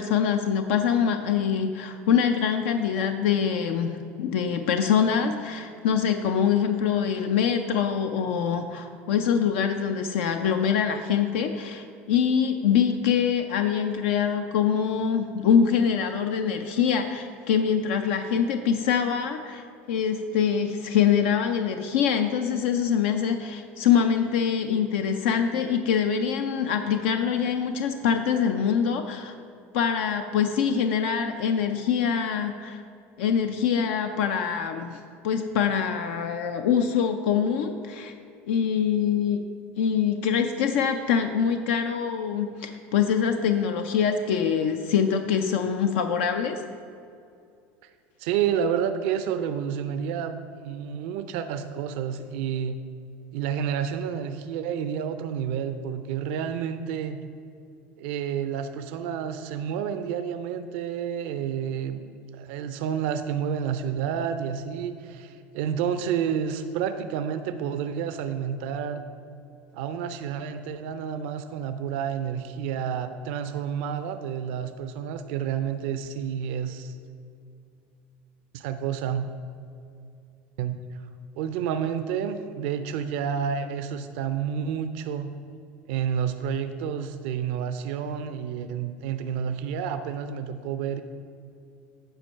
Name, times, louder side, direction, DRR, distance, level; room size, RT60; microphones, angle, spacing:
voice 1, 0.0-19.6 19.9-29.3 29.7-32.8 33.2-38.1 38.5-39.4 39.8-46.6, left 7 dB, 85° left, 6 dB, 0.5 m, -24 dB
voice 2, 48.2-52.8 53.3-57.2 58.0-69.0 69.7-77.0 78.5-79.3 80.6-81.0 81.3-85.3 85.9-91.0, right 8 dB, 75° right, 9 dB, 0.4 m, -30 dB
9.1 x 4.4 x 5.5 m, 2.5 s
supercardioid pair, 100°, 6 cm